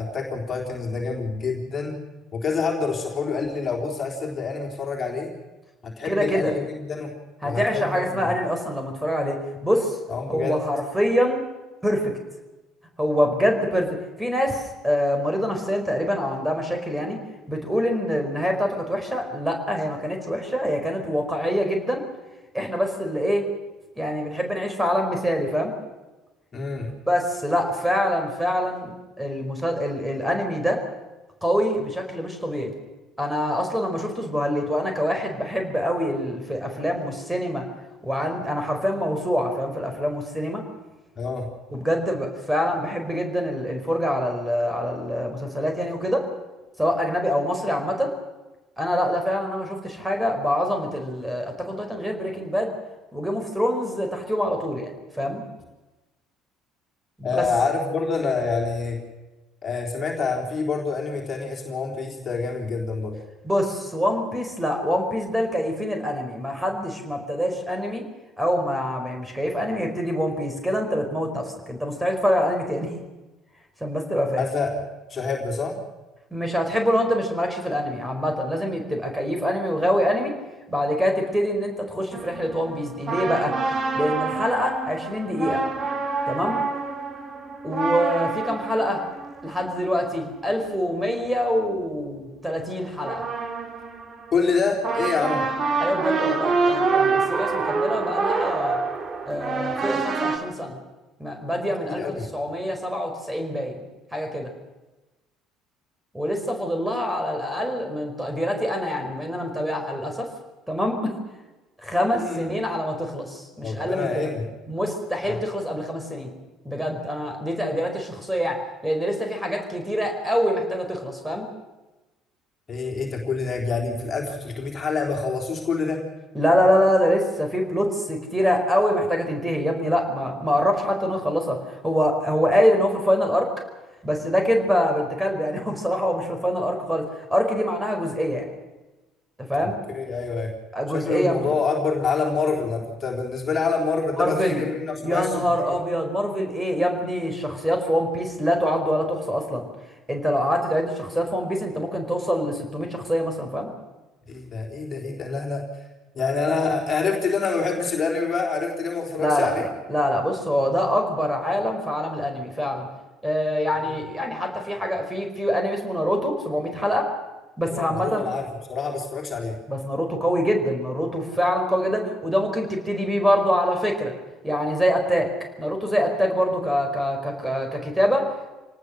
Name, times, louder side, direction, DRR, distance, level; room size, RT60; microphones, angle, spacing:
voice 1, 0.0-1.9 2.3-5.3 5.8-7.1 7.4-8.3 10.1-10.6 26.5-26.9 41.2-41.5 57.2-59.0 59.6-63.2 74.4-74.8 75.1-75.8 94.3-95.4 102.0-102.3 112.1-112.6 113.6-114.5 115.2-115.4 122.7-126.0 139.6-140.5 140.9-145.8 154.3-155.6 156.1-159.6 167.7-169.6, left 4 dB, 35° left, 0 dB, 3.7 m, -27 dB
voice 2, 6.0-6.5 7.4-10.0 10.3-11.4 11.8-12.1 13.0-17.2 17.5-22.0 22.5-23.4 24.0-25.7 27.1-30.8 31.4-32.7 33.2-37.7 38.0-40.6 41.7-46.3 46.8-48.1 48.8-52.7 53.1-54.9 55.1-55.4 57.2-57.5 63.4-68.0 68.4-72.9 73.8-74.4 76.3-80.3 80.7-83.6 83.9-85.6 86.3-86.6 87.6-89.1 89.4-93.2 95.8-98.8 99.3-100.8 101.2-103.8 104.1-104.5 106.1-110.3 110.7-111.1 111.8-114.3 114.7-116.3 116.6-121.5 126.3-131.6 131.8-133.5 134.0-137.0 137.3-138.4 139.4-139.8 140.7-141.5 144.1-144.6 145.0-149.6 150.1-153.7 159.2-162.9 163.2-167.1 167.6-168.2 169.7-174.1 174.4-175.3 175.6-178.5, equal, 5° right, 4 dB, 4.7 m, -25 dB
sound 1, 82.1-90.8 92.8-100.4, right 4 dB, 35° right, 2.3 m, -27 dB
26.0 x 18.5 x 6.5 m, 1.1 s
figure-of-eight pair, 55°, 0 cm